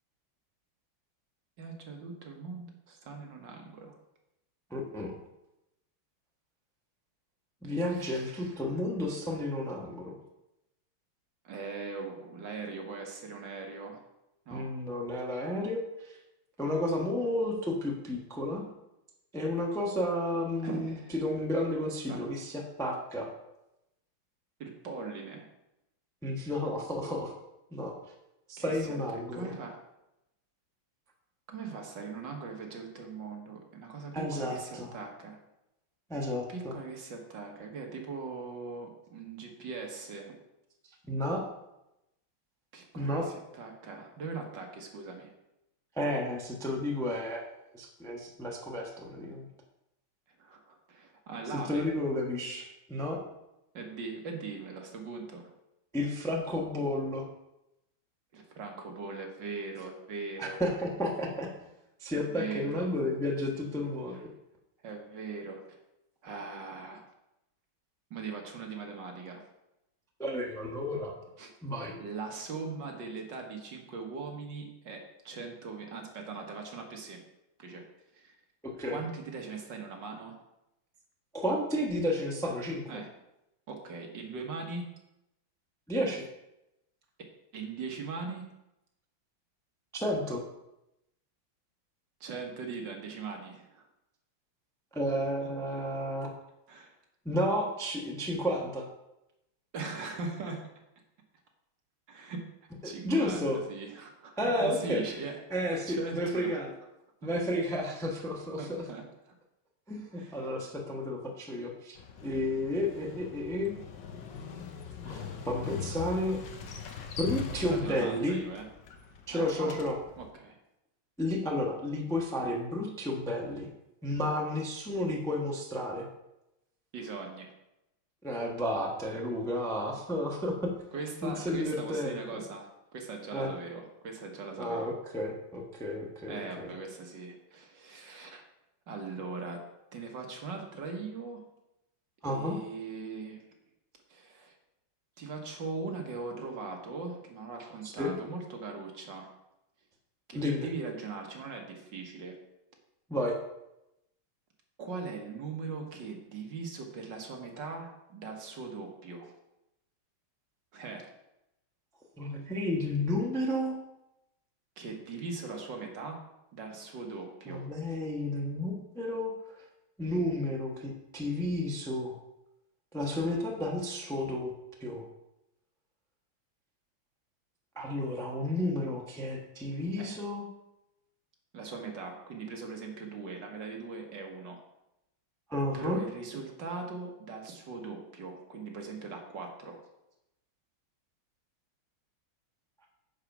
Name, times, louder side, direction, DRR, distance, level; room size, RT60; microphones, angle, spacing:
voice 1, 1.6-4.0 7.6-8.6 11.4-14.0 14.5-14.8 20.6-21.1 22.1-22.3 24.6-25.5 28.6-29.0 29.3-29.8 31.5-35.4 36.5-40.3 42.7-45.3 50.4-51.9 53.7-55.5 58.3-60.6 62.1-62.9 64.1-64.2 64.8-65.6 66.2-67.0 68.1-69.4 71.4-71.5 72.0-77.2 77.6-77.8 78.1-78.3 78.9-80.4 82.9-83.1 83.7-84.9 87.5-88.5 92.2-93.9 96.7-96.9 99.7-100.7 102.1-102.5 102.8-106.6 107.2-107.3 108.6-109.3 110.2-110.5 117.6-118.7 119.3-119.8 120.2-120.6 126.9-127.5 130.9-135.0 136.3-138.4 138.9-139.6 139.9-141.4 142.2-143.4 144.1-144.5 145.2-149.3 150.3-152.4 154.8-159.3 160.7-161.1 164.8-166.2 166.5-167.7 180.0-180.2 181.5-184.6 185.7-189.8, right 4 dB, 60° right, 2 dB, 1.9 m, -40 dB
voice 2, 4.7-5.1 7.6-10.2 14.5-16.2 16.6-18.6 19.3-23.3 26.2-27.3 27.7-27.9 28.5-29.5 34.1-34.9 36.1-36.7 41.1-41.5 42.9-43.3 46.0-47.4 47.7-49.5 51.7-53.2 55.9-57.3 60.4-61.5 62.0-64.3 70.2-71.1 71.6-71.9 78.6-79.0 81.3-82.8 85.9-86.2 89.9-90.4 94.9-96.3 97.2-98.9 103.0-103.6 104.4-105.0 105.5-106.7 107.2-108.8 109.9-112.0 112.2-113.8 115.0-116.4 117.2-118.4 119.3-120.0 121.2-123.7 124.0-126.1 128.2-130.7 131.2-132.4 133.3-133.5 134.6-136.7 142.2-142.6 147.8-148.1 150.3-150.7 153.1-153.3 162.2-163.8 167.5-169.6 170.0-172.1 172.9-174.5 174.8-175.0 177.7-180.4 185.5-186.0, left 1 dB, ahead, 0 dB, 0.8 m, -32 dB
Motorcycle, 111.9-120.3, left 6 dB, 65° left, 1.5 m, -42 dB
9.6 x 5.1 x 5.9 m, 0.89 s
omnidirectional pair, 2.3 m